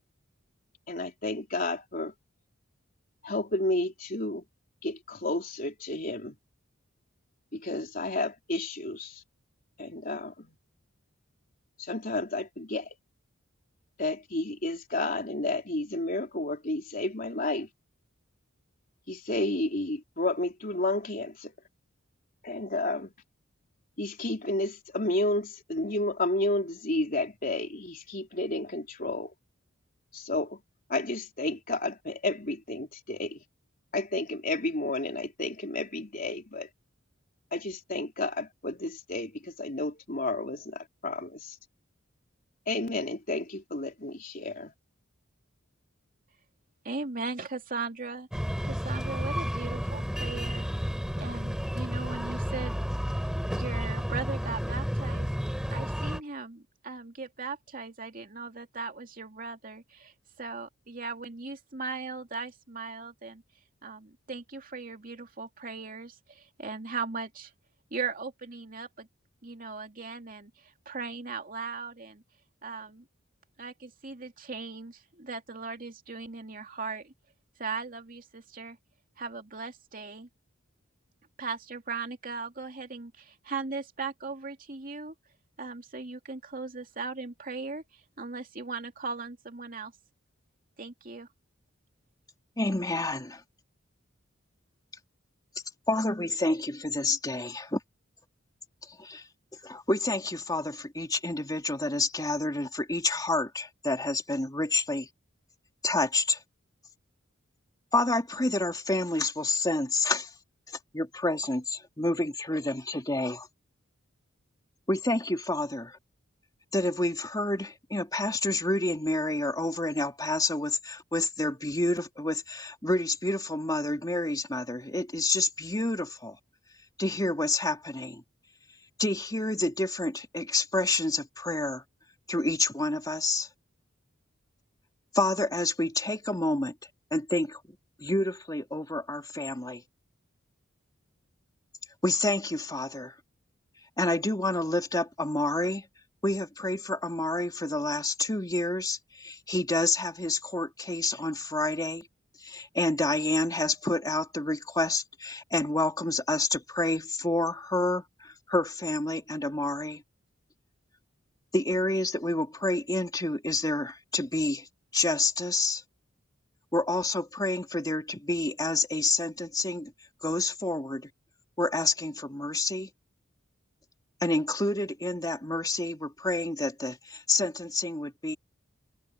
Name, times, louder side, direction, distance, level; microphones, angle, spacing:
voice 1, 0.9-2.1 3.2-4.4 4.8-6.4 7.5-9.2 9.8-10.6 11.8-12.9 14.0-17.7 19.1-21.5 22.4-23.1 24.0-29.3 30.1-30.6 30.9-33.4 33.9-36.7 37.5-41.6 42.7-44.7, left 2 dB, 45° left, 3.7 m, -31 dB
voice 2, 46.8-48.3 48.7-50.6 51.2-52.8 53.5-63.4 63.8-67.5 67.9-69.1 69.4-70.5 70.9-72.2 72.6-73.0 73.6-77.1 77.6-78.8 79.2-80.3 81.4-85.1 85.6-87.8 88.2-89.9 90.8-91.3, right 4 dB, 45° right, 2.6 m, -38 dB
Breathing, 48.3-56.2, equal, 5° right, 4.6 m, -31 dB
voice 3, 92.6-93.4 95.9-97.8 99.0-99.2 99.6-105.1 105.8-106.4 107.9-110.3 110.9-113.5 114.9-116.0 116.7-126.4 127.0-128.2 129.0-131.8 132.3-133.5 135.1-136.7 137.1-137.6 138.0-139.8 142.0-143.2 144.0-145.9 146.2-152.1 152.4-160.0 161.5-165.8 166.7-169.9 170.2-171.1 171.6-172.9 174.2-178.4, left 2 dB, 20° left, 2.9 m, -29 dB
head